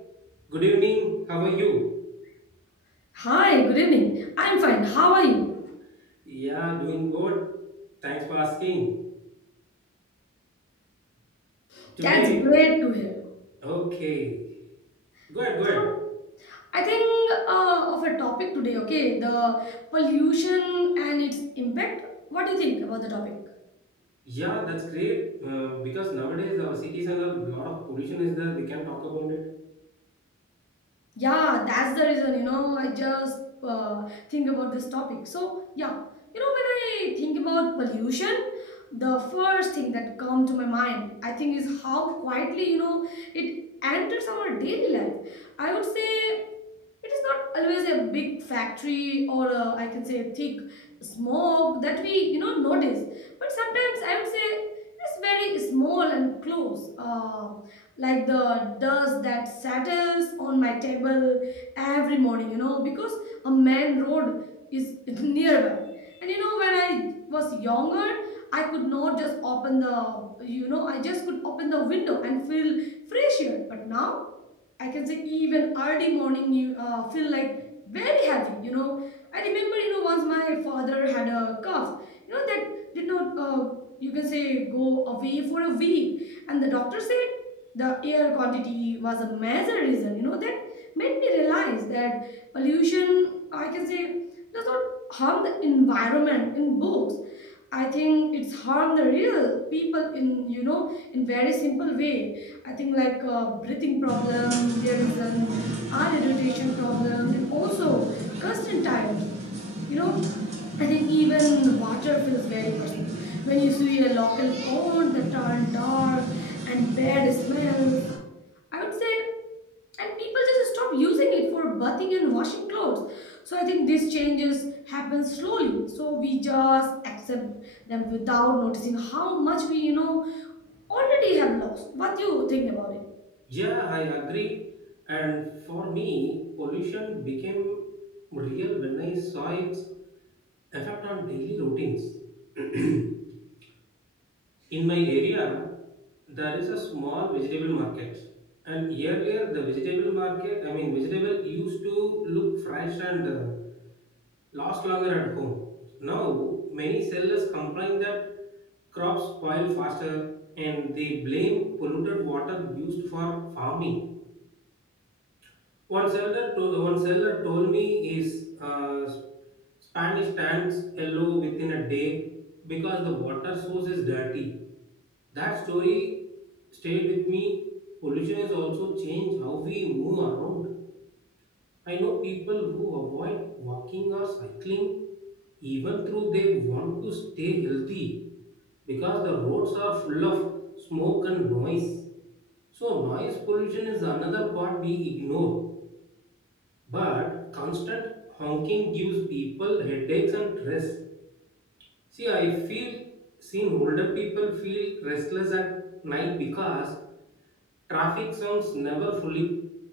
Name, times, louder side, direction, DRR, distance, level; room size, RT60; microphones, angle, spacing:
voice 1, 0.5-1.8 6.2-7.4 8.0-8.9 12.0-12.4 13.6-14.4 15.3-15.9 24.3-29.4 133.5-134.6 135.1-137.8 138.3-139.8 140.7-142.1 142.5-143.0 144.7-145.7 146.3-148.1 148.6-153.5 154.5-155.5 156.0-158.2 158.9-160.2 160.6-164.0 165.9-169.1 169.9-172.2 172.6-174.5 175.3-176.1 176.8-177.6 178.0-180.6 181.9-184.9 185.6-188.1 188.9-190.4 190.9-191.9 192.8-195.6 196.9-198.1 198.4-200.9 202.1-203.0 203.4-205.7 206.0-206.9 207.9-209.4, right 1 dB, 50° right, -1 dB, 1.3 m, -27 dB
voice 2, 3.1-5.4 11.7-13.1 15.7-15.9 16.4-21.9 22.3-23.3 31.2-33.3 33.6-35.5 35.8-35.9 36.3-43.5 43.8-46.4 47.0-54.6 55.0-57.5 58.0-63.1 63.4-64.3 64.7-65.8 66.2-67.0 67.3-68.2 68.5-74.2 74.8-77.5 77.9-79.0 79.3-81.9 82.3-82.6 82.9-83.7 84.0-87.3 87.7-90.6 91.0-92.2 92.5-94.1 94.5-94.8 95.1-97.1 97.4-100.8 101.1-109.2 109.9-110.2 110.8-118.0 118.7-119.3 120.0-130.5 130.9-133.0, left 1 dB, 55° left, 1 dB, 0.7 m, -25 dB
sound 1, 104.1-118.2, right 1 dB, 35° right, 0.9 m, -32 dB
4.6 x 3.2 x 3.1 m, 0.89 s
head